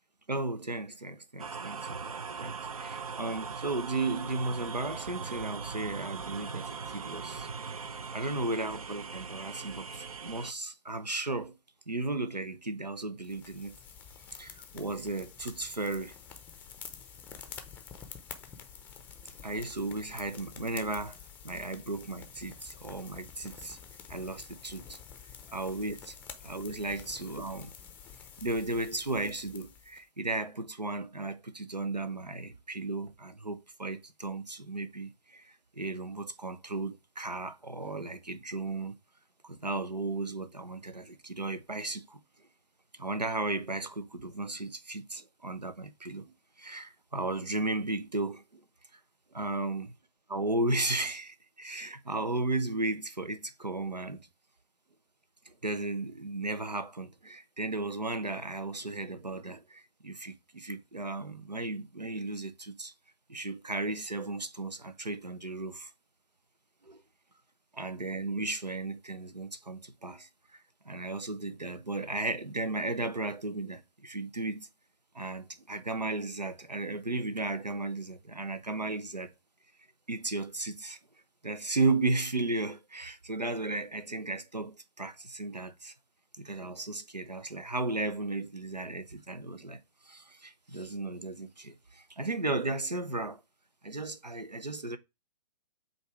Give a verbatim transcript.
Oh, thanks, thanks, thanks, thanks, a lot, thanks. Um, so the the most embarrassing thing I would say I believe as a kid was, I don't know whether I'll call it embarrassing, but most I'm sure you even look like a kid that also believed in it. Was a tooth fairy. I used to always hide m- whenever my eye broke my teeth or my teeth I lost the tooth. I always I always like to um there were, there were two I used to do. Either I put one I put it under my pillow and hope for it to turn to maybe a remote controlled car or like a drone, because that was always what I wanted as a kid, or a bicycle. I wonder how a bicycle could even fit fit under my pillow. I was dreaming big though. Um, I always I always wait for it to come and doesn't never happened. Then there was one that I also heard about that if you if you um when you when you lose a tooth, you should carry seven stones and throw it on the roof and then wish for anything is going to come to pass. And I also did that. But I then my elder brother told me that if you do it and agama lizard, I, I believe you know agama lizard, and agama lizard eat your teeth, that still be failure. So that's when I, I think I stopped practicing that because I was so scared. I was like, how will I even know if the lizard ate it? And it was like, it doesn't know, it doesn't care. I think there, there are several. I just I, I just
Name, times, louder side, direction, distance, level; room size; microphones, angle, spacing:
voice 1, 0.3-7.5 8.1-11.6 11.9-13.7 14.3-16.1 19.4-21.2 21.4-23.8 24.1-25.0 25.5-26.0 26.5-27.7 28.4-38.9 39.4-42.2 43.0-46.2 46.6-48.4 49.3-49.9 50.3-54.3 55.6-62.9 63.3-65.9 66.8-67.0 67.7-74.7 75.1-79.3 80.1-81.0 81.4-85.9 86.4-89.8 90.1-93.4 93.8-95.0, right 2 dB, 90° right, 0.9 m, -35 dB
sound 1, 1.4-10.5, right 5 dB, 60° right, 0.8 m, -40 dB
sound 2, 13.2-30.0, left 7 dB, 10° left, 0.6 m, -49 dB
7.9 x 2.7 x 4.7 m
figure-of-eight pair, 130°, 21 cm